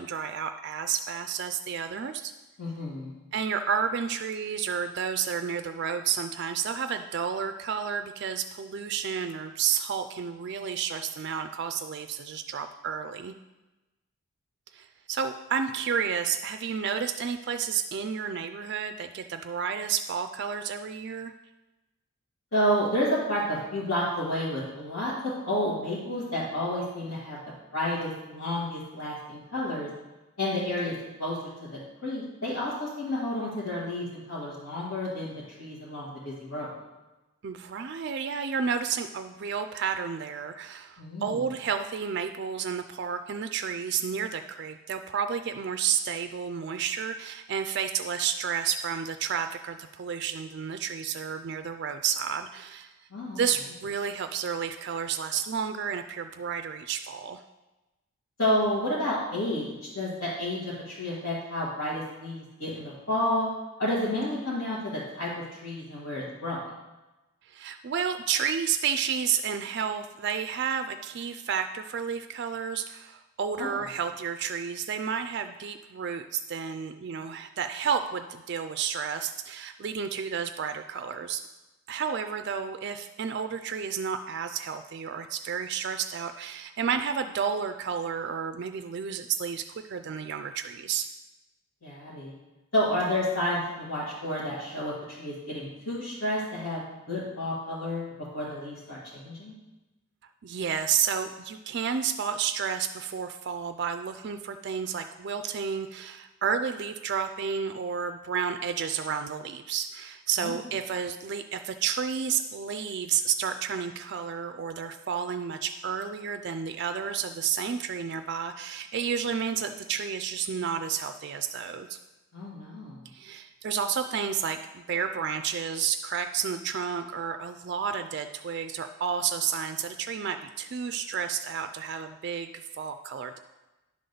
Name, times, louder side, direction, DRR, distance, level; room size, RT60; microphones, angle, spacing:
voice 1, 0.0-2.3 3.3-13.3 14.7-21.3 37.4-52.9 53.4-57.4 67.5-81.4 81.9-91.1 100.4-122.0 123.1-133.4, right 7 dB, 50° right, 9 dB, 0.3 m, -31 dB
voice 2, 2.6-3.2 22.5-27.4 27.7-29.9 30.4-31.7 32.0-35.3 35.6-36.7 41.0-41.3 53.1-53.4 58.4-63.5 63.8-66.6 73.6-73.7 91.8-92.3 92.7-96.8 97.1-99.5 110.4-110.5 122.3-123.0, left 1 dB, 65° left, -8 dB, 2.0 m, -30 dB
10.5 x 3.9 x 6.7 m, 1.1 s
head